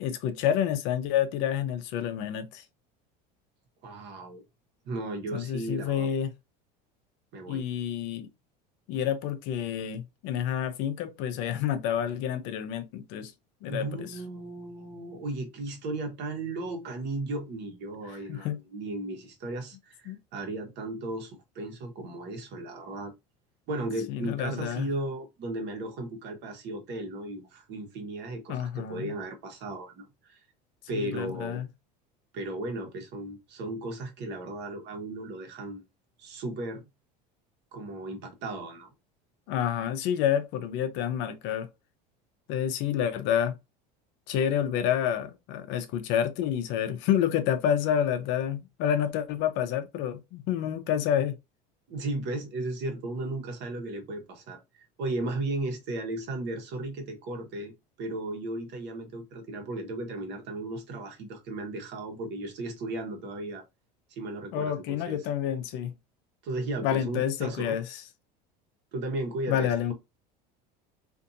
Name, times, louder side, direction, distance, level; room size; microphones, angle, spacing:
voice 1, 0.0-2.6 5.3-6.3 7.5-8.3 8.9-13.3 13.6-14.2 18.3-18.6 20.1-20.2 24.1-24.9 28.5-29.1 30.9-31.7 39.5-41.7 42.5-43.6 44.3-51.4 64.5-65.9 66.8-68.0 69.5-69.9, left 9 dB, 60° left, 0.6 m, -29 dB
voice 2, 3.8-4.4 4.8-6.1 7.3-7.6 13.7-23.1 23.7-30.4 30.9-31.6 32.3-35.8 36.2-36.8 37.7-38.9 51.9-57.7 58.0-63.6 64.2-65.2 66.4-67.8 68.9-69.9, right 2 dB, 55° right, 1.1 m, -35 dB
2.6 x 2.6 x 2.6 m
supercardioid pair, 105°, 21 cm